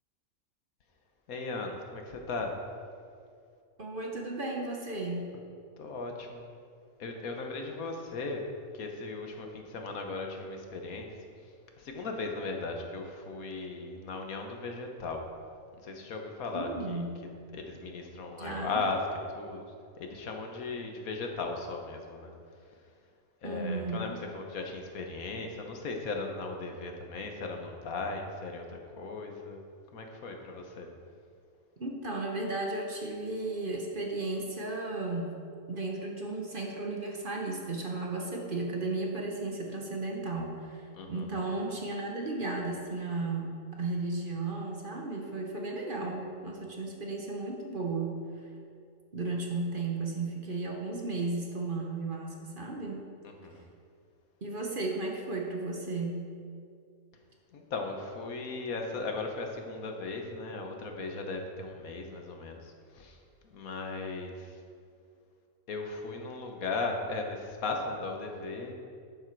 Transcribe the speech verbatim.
Ei, Ana, como é que você tá? Oi, tudo bem, e você? Tô ótimo. Eu, eu lembrei de você, que esse último fim de semana agora eu tive uma experiência. A segunda vez, na verdade, que eu fui na União do Vegetal. Não sei se você já ouviu falar, que, Hum, que eles ministram já. ayahuasca e tudo. Eles chamam de, de vegetal só mesmo, né? É, que eu lembro que Uhum. você falou que já tinha experiência. Eu não sei se era na U D V também, se era no D A I, se era em outra coisa. Como é que foi pra você? Então, na verdade, eu tive experiência dentro de um centro universalista, chamava A C T, Academia para a Ciência Transcendental. Uhum. Então, não tinha nada ligado, assim, à, à religião, sabe? Foi, foi bem legal. Nossa, eu tive uma experiência muito boa durante um tempo, assim, fiquei alguns meses tomando ayahuasca, sabe? Uhum. E você, como é que foi para você? Então, eu fui essa, agora foi a segunda vez, né? A outra vez já deve ter um mês mais ou menos. Mas eu fui num lugar, é, nesse espaço, né, da U D V.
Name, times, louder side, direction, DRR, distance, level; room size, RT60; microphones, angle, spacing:
voice 1, 1.3-2.5 5.8-6.4 7.0-8.5 8.7-11.2 11.8-15.3 15.8-17.0 17.5-19.0 19.3-19.7 20.0-22.3 23.4-29.6 29.9-30.9 40.9-41.3 53.2-53.6 57.5-63.2 63.4-64.6 65.7-68.7, left 3 dB, 75° left, 3 dB, 1.5 m, -37 dB
voice 2, 3.8-5.3 16.5-17.1 18.4-18.8 23.4-24.2 31.8-35.4 35.7-48.2 49.1-53.0 54.4-56.2, right 3 dB, 40° right, 0 dB, 1.1 m, -34 dB
11.0 x 7.3 x 4.6 m, 2.3 s
omnidirectional pair, 1.5 m